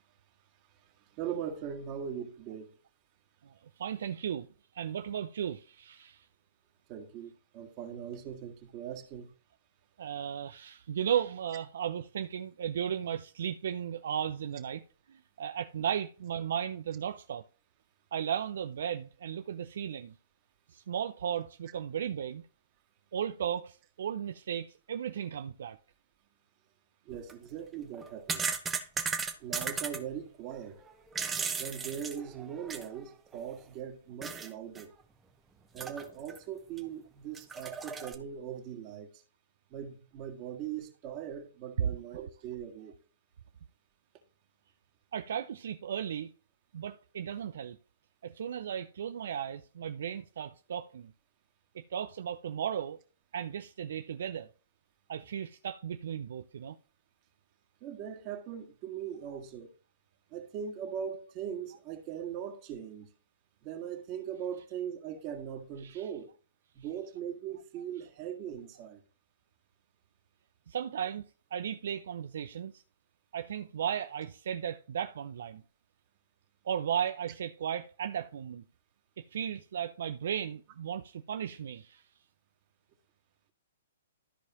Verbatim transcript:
Hello, my friend. How are you today? Fine, thank you. And what about you? Thank you. I'm fine also. Thank you for asking. Uh, you know, uh, I was thinking uh, during my sleeping hours in the night. Uh, at night, my mind does not stop. I lie on the bed and look at the ceiling. Small thoughts become very big. Old talks, old mistakes, everything comes back. Yes, exactly that happens. Nights are very quiet. When there is no noise, thoughts get much louder. And I also feel this after turning off the lights. My my body is tired, but my mind stay awake. I try to sleep early, but it doesn't help. As soon as I close my eyes, my brain starts talking. It talks about tomorrow and yesterday together. I feel stuck between both, you know. So that happened to me also. I think about things I cannot change. Then I think about things I cannot control. Both make me feel heavy inside. Sometimes I replay conversations. I think why I said that, that one line or why I stayed quiet at that moment. It feels like my brain wants to punish me.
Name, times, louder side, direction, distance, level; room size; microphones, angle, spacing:
voice 1, 1.2-2.7 6.9-9.3 27.1-28.4 29.4-30.8 31.6-34.9 35.7-39.1 39.7-42.9 57.8-59.7 60.3-63.1 63.6-66.3 66.8-69.0, right 8 dB, 35° right, 1.7 m, -40 dB
voice 2, 3.4-4.5 4.7-6.3 10.0-14.8 15.1-17.4 18.1-20.1 20.7-22.4 23.1-25.8 42.1-42.2 45.1-46.3 46.7-47.8 48.2-51.1 51.7-53.0 53.3-54.5 55.1-56.8 65.8-66.1 70.7-72.8 73.3-75.6 76.6-78.6 79.2-82.0, right 9 dB, 65° right, 0.5 m, -35 dB
sound 1, 27.1-27.3 27.9-30.0 30.9-33.0 33.3-33.4 34.2-34.5 34.7-34.8 35.7-36.4 36.8-36.9 37.3-38.1, right 5 dB, 15° right, 0.9 m, -35 dB
13.5 x 4.7 x 3.0 m
hypercardioid pair, 125°, 0 cm